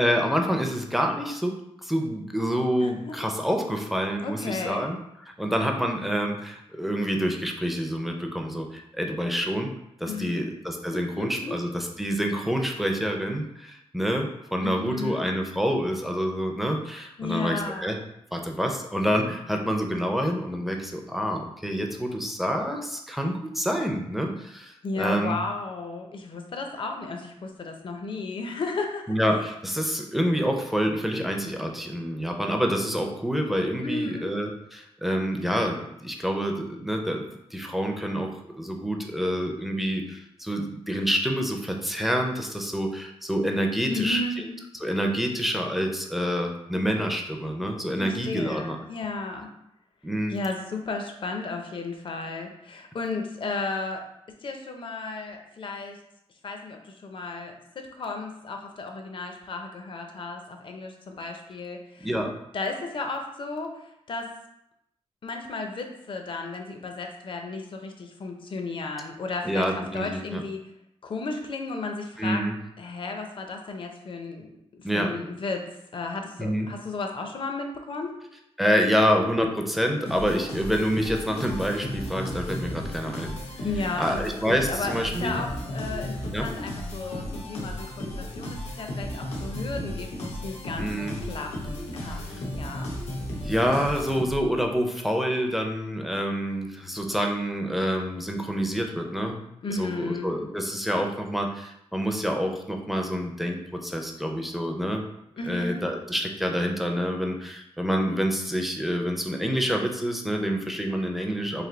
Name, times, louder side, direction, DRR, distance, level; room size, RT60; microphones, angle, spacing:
voice 1, 0.0-1.6 1.8-5.0 5.4-9.7 10.0-18.0 18.3-25.4 29.1-44.4 44.8-48.8 50.0-50.3 62.0-62.3 69.4-70.4 72.2-72.5 74.8-75.1 76.4-76.7 78.6-83.3 84.0-85.3 86.3-86.5 90.8-91.2 92.0-92.2 93.4-99.4 99.7-105.0 105.5-111.7, equal, ahead, 2 dB, 0.5 m, -27 dB
voice 2, 2.8-3.3 4.2-4.8 10.1-10.4 10.9-11.6 14.6-15.2 17.2-17.9 24.8-29.0 33.8-34.3 43.9-44.6 48.0-49.5 50.3-54.0 54.4-56.0 56.4-62.1 62.5-64.3 65.2-70.6 71.0-72.4 72.8-74.5 74.8-75.6 75.9-78.2 83.6-90.9 91.2-92.9 99.6-100.3 105.4-105.8, left 3 dB, 50° left, 3 dB, 0.6 m, -34 dB
sound 1, 80.1-94.6, left 1 dB, 90° left, 0.9 m, -34 dB
3.3 x 2.7 x 3.8 m, 0.80 s
wide cardioid pair, 125°, 11 cm